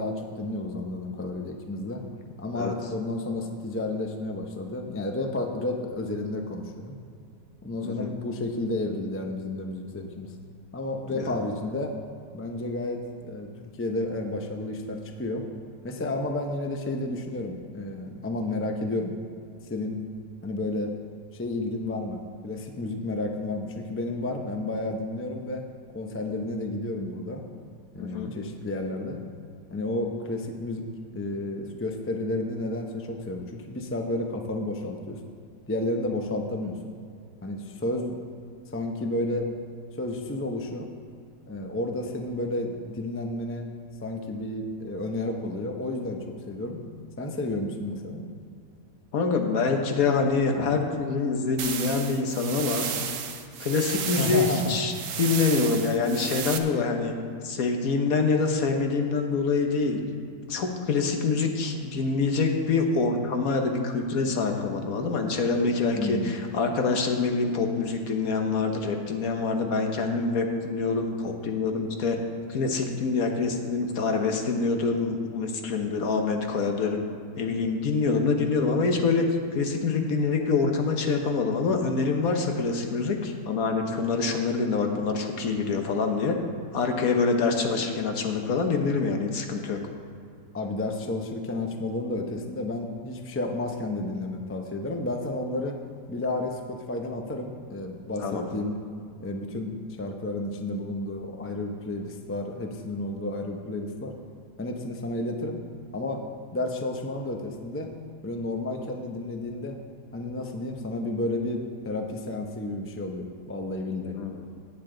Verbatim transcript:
Daha çok dinliyoruz anladığım kadarıyla ikimiz de. Ama evet. Artık ondan sonrası ticarileşmeye başladı. Yani rap, rap özelinde konuşuyorum. Ondan sonra Hı-hı. bu şekilde evrildi yani bizim de müzik zevkimiz. Ama rap evet. haricinde bence gayet e, Türkiye'de en başarılı işler çıkıyor. Mesela ama ben yine de şey de düşünüyorum. E, aman merak ediyorum. Senin hani böyle şey ilgin var mı? Klasik müzik merakın var mı? Çünkü benim var. Ben bayağı dinliyorum ve konserlerine de gidiyorum burada. Yani çeşitli yerlerde. Hani o klasik müzik e, gösterilerini nedense çok seviyorum. Çünkü bir saat böyle kafanı boşaltıyorsun. Diğerlerini de boşaltamıyorsun. Hani söz sanki böyle sözsüz oluşu e, orada senin böyle dinlenmene sanki bir e, önayak oluyor. O yüzden çok seviyorum. Sen seviyor musun mesela? Kanka belki de hani her türlü izleyen bir insanım ama klasik müziği hiç dinlemiyorum ya. Yani şeyden dolayı hani sevdiğimden ya da sevmediğimden dolayı değil. Çok klasik müzik dinleyecek bir ortama ya da bir kültüre sahip olmadım, anladın mı? Hani çevremdeki belki arkadaşlarım bir pop müzik dinleyen vardı, rap dinleyen vardı. Ben kendim rap dinliyordum, pop dinliyordum, işte klasik dinleyen, klasik dinliyordum, işte arabesk dinliyordum, Müslüm'dür, Ahmet Kaya'dır, ne bileyim dinliyordum da dinliyordum ama hiç böyle klasik müzik dinledik bir ortama şey yapamadım. Ama önerim varsa klasik müzik, ama hani şunları şunları dinle bak bunlar çok iyi gidiyor falan diye arkaya böyle ders çalışırken açmalık falan dinlerim yani, hiç sıkıntı yok. Abi ders çalışırken açmalığın da ötesinde ben hiçbir şey yapmazken de dinlemeni tavsiye ederim. Ben sana onları bilahare Spotify'dan atarım. Ee, bahsettiğim tamam. e, bütün şarkıların içinde bulunduğu ayrı bir playlist var. Hepsinin olduğu ayrı bir playlist var. Ben hepsini sana iletirim. Ama ders çalışmanın da ötesinde böyle normalken de dinlediğinde hani nasıl diyeyim sana bir böyle bir terapi seansı gibi bir şey oluyor. Vallahi billahi.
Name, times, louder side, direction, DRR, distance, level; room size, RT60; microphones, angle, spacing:
voice 1, 0.0-2.0 2.4-6.9 7.6-10.3 10.7-11.9 12.3-15.4 15.8-19.1 19.7-20.0 20.4-20.9 21.3-25.6 25.9-27.4 27.9-29.2 29.7-30.8 31.1-35.2 35.7-36.8 37.4-38.1 38.7-39.5 39.9-40.9 41.5-43.7 44.0-46.8 47.2-48.2 54.2-54.8 65.9-66.3 90.5-95.7 96.1-98.7 99.2-99.7 100.0-104.1 104.6-105.6 105.9-106.2 106.5-107.9 108.2-109.8 110.1-114.2, left 2 dB, 20° left, 3 dB, 0.3 m, -31 dB
voice 2, 7.8-8.1 11.1-11.3 28.0-28.3 49.1-52.8 53.6-54.9 55.2-57.1 57.4-60.0 60.5-72.2 72.5-77.0 77.4-79.3 79.5-86.4 86.7-89.8 98.2-98.5 114.2-114.4, left 4 dB, 65° left, 4 dB, 1.3 m, -25 dB
sound 1, 51.6-56.6, right 8 dB, 60° right, 1.0 m, -33 dB
17.5 x 6.8 x 3.8 m, 2.3 s
omnidirectional pair, 1.7 m